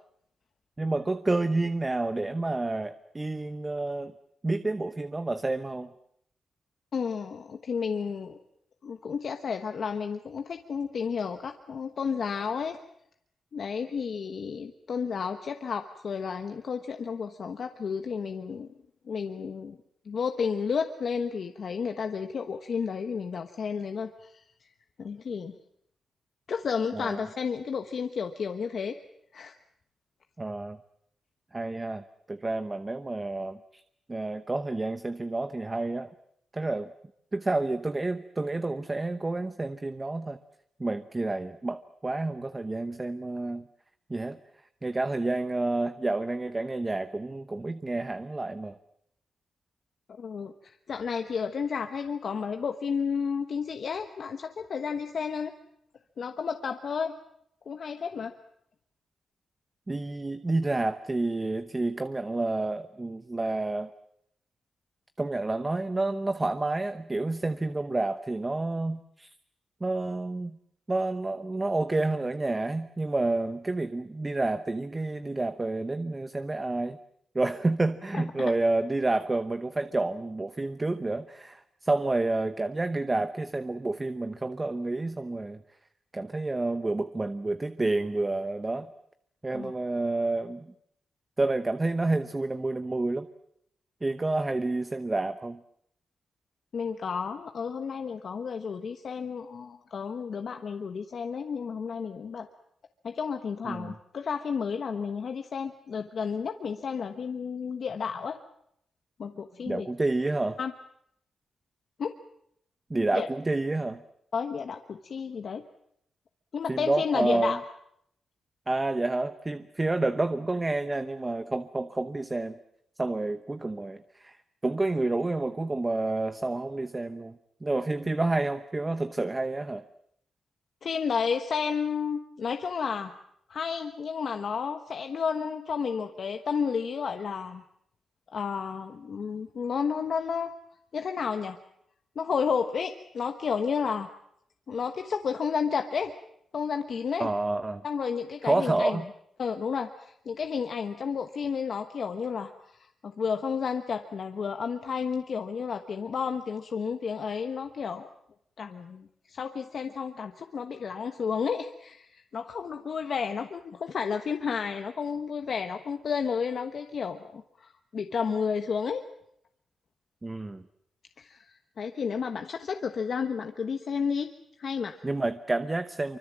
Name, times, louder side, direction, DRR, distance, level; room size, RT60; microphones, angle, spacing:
voice 1, 0.8-4.1 4.4-5.9 26.9-27.2 30.4-30.8 31.5-32.0 32.3-33.8 34.1-36.1 36.5-36.9 37.3-40.4 40.8-43.6 44.1-44.4 44.8-48.7 59.9-63.9 65.2-69.3 69.8-70.6 70.9-77.0 77.3-85.6 86.1-88.9 89.4-90.7 91.4-93.3 94.0-95.6 103.6-103.9 109.7-110.6 112.9-114.0 116.7-117.6 118.7-122.6 123.0-124.4 124.6-129.8 147.2-147.8 148.4-149.0 170.2-170.6 175.0-176.2, right 2 dB, 20° right, 11 dB, 0.9 m, -29 dB
voice 2, 6.9-8.4 8.8-12.8 13.5-18.7 19.0-19.8 20.0-24.7 25.0-25.6 26.5-29.0 29.3-29.5 50.2-55.5 56.2-57.1 57.7-58.3 78.1-78.5 89.5-89.7 96.7-102.5 103.0-108.4 109.2-109.9 110.6-110.7 112.0-112.1 113.1-113.3 114.3-115.6 116.5-117.6 130.8-133.1 133.5-137.6 138.3-140.5 140.9-141.6 142.1-144.1 144.7-146.1 146.5-147.3 147.8-149.0 149.4-158.1 158.6-169.0 171.2-174.3 174.6-175.0, left 6 dB, 60° left, 6 dB, 1.2 m, -32 dB
25.0 x 24.5 x 7.5 m, 0.73 s
cardioid pair, 100°, 0 cm